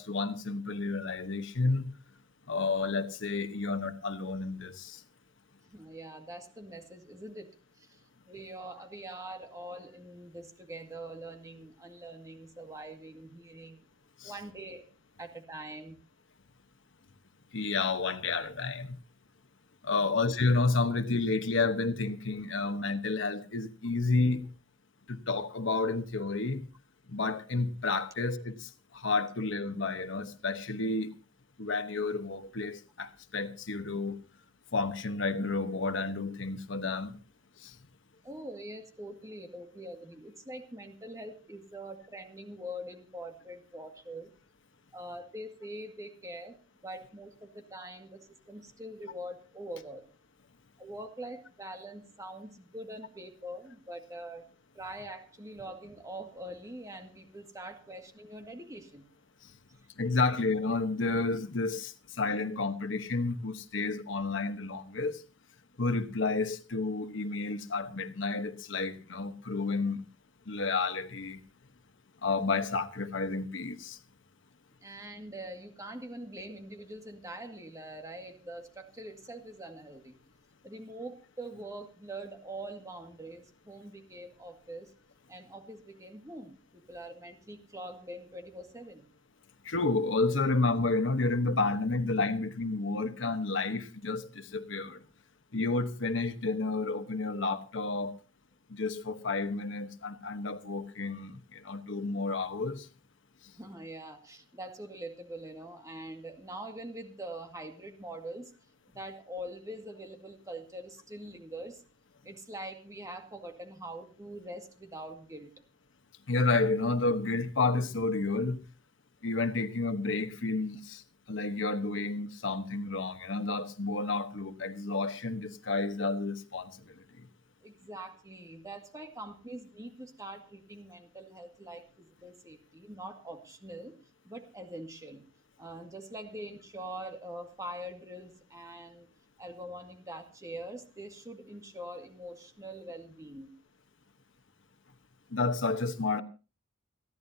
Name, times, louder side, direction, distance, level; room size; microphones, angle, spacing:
voice 1, 0.0-1.9 2.5-5.0 14.2-14.3 17.5-19.0 19.8-24.5 25.1-26.7 27.1-31.1 31.6-34.2 34.7-37.2 37.6-37.7 60.0-65.2 65.8-70.0 70.5-71.4 72.2-74.0 89.6-95.0 95.5-98.2 98.7-102.9 116.3-118.7 119.2-121.0 121.3-126.7 127.2-127.3 145.3-146.2, left 3 dB, 75° left, 1.1 m, -31 dB
voice 2, 5.7-7.5 7.7-13.9 14.2-14.8 15.2-16.0 20.0-20.2 38.2-44.3 44.9-46.6 46.8-48.2 48.5-50.0 50.8-54.4 54.7-59.1 59.7-59.9 74.8-80.2 80.6-84.9 85.3-86.6 86.9-89.1 103.5-108.5 108.9-111.8 112.2-115.5 127.6-133.9 134.2-135.2 135.6-139.1 139.4-143.5, right 1 dB, 20° right, 2.0 m, -44 dB
29.5 x 10.5 x 2.8 m
head